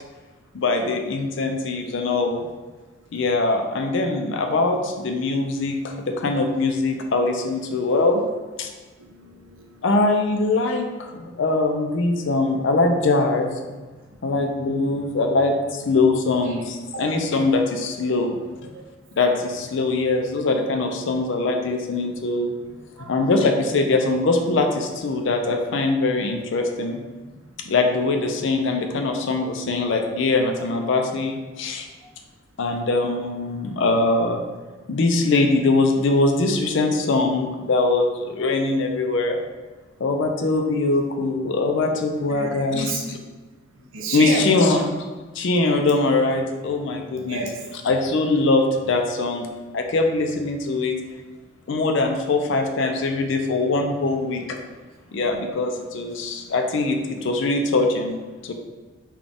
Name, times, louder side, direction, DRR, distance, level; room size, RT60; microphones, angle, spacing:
voice 1, 0.5-2.4 3.1-8.2 8.6-8.7 9.8-13.5 14.2-18.4 19.2-22.5 23.1-27.0 27.7-31.9 32.6-34.4 34.9-39.4 40.0-43.2 44.1-44.8 45.4-49.5 49.7-51.0 51.7-54.6 55.1-58.1 58.4-58.5, left 3 dB, 60° left, 4 dB, 0.4 m, -22 dB
voice 2, 9.0-9.8 14.2-15.1 16.4-16.6 16.9-17.0 18.7-18.8 21.0-21.1 23.0-23.1 32.0-32.1 42.3-43.1 43.7-44.8 47.3-47.6 56.9-57.0, right 3 dB, 75° right, 0 dB, 0.6 m, -32 dB
3.9 x 2.3 x 3.6 m, 1.3 s
head